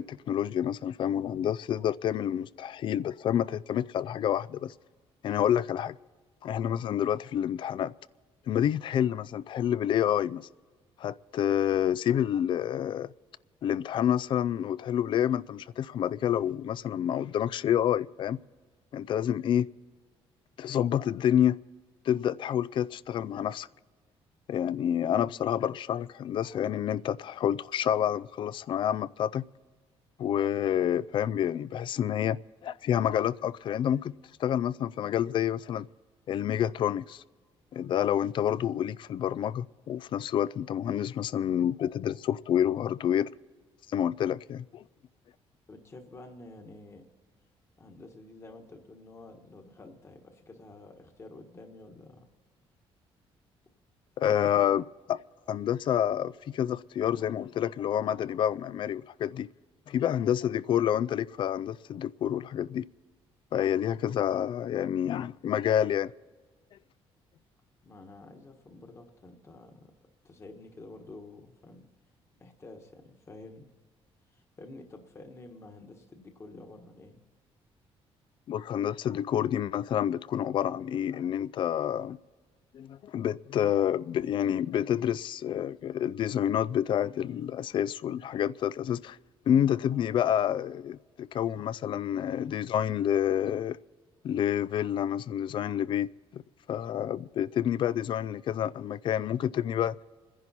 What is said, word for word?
التكنولوجيا مثلا فاهم، والهندسة تقدر تعمل المستحيل، بس فاهم ما تعتمدش على حاجة واحدة بس. يعني هقول لك على حاجة، احنا مثلا دلوقتي في الامتحانات لما تيجي تحل مثلا تحل بالاي اي مثلا، هتسيب ال- الامتحان مثلا وتحله بالاي اي، ما انت مش هتفهم بعد كده لو مثلا ما قدامكش اي اي فاهم. انت لازم ايه، تظبط الدنيا، تبدأ تحاول كده تشتغل مع نفسك. يعني انا بصراحة برشح لك هندسة، يعني ان انت تحاول تخشها بعد ما تخلص الثانوية العامة بتاعتك. وفاهم يعني بحس ان هي فيها مجالات اكتر. يعني انت ممكن تشتغل مثلا في مجال زي مثلا الميجاترونكس، ده لو انت برضو ليك في البرمجة وفي نفس الوقت انت مهندس مثلا بتدرس سوفت وير وهاردوير زي ما قلت لك يعني. طب انت شايف بقى ان يعني هندسة دي زي ما انت بتقول ان هو لو دخلت هيبقى في كذا اختيار قدامي ولا؟ آه، هندسة في كذا اختيار زي ما قلت لك، اللي هو مدني بقى ومعماري والحاجات دي. في بقى هندسة ديكور لو انت ليك في هندسة الديكور والحاجات دي، فهي ليها كذا يعني مجال يعني. ما انا عايز افهم برضه اكتر، انت انت سايبني كده برضه فاهم، محتاس يعني فاهم. فاهمني؟ طب فاهمني ما هندسة الديكور دي عبارة عن ايه؟ بص، هندسة الديكور دي مثلا بتكون عبارة عن ايه، ان انت بت ب- يعني بتدرس آه، الديزاينات بتاعة الأساس والحاجات بتاعة الأساس، إن أنت تبني بقى، تكون مثلا ديزاين ل لفيلا مثلا، ديزاين لبيت. فبتبني بقى ديزاين لكذا مكان، ممكن تبني بقى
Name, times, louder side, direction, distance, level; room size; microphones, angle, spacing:
voice 1, 0.0-4.7 5.2-6.0 6.4-7.9 8.5-10.5 11.0-13.1 13.6-18.4 18.9-19.7 20.6-21.6 22.1-23.7 24.5-29.4 30.2-34.1 34.4-35.9 36.3-37.2 37.7-43.3 43.9-44.8 54.2-55.2 55.5-59.5 59.9-62.9 63.5-66.1 78.5-82.2 82.7-89.2 89.5-93.8 94.2-96.4 96.7-100.0, left 10 dB, 50° left, 0.4 m, -28 dB
voice 2, 45.7-47.1 47.8-52.3 67.8-69.9 70.2-71.9 72.4-73.7 74.3-77.2, left 2 dB, 25° left, 1.3 m, -49 dB
26.5 x 10.5 x 4.2 m
cardioid pair, 140°, 10 cm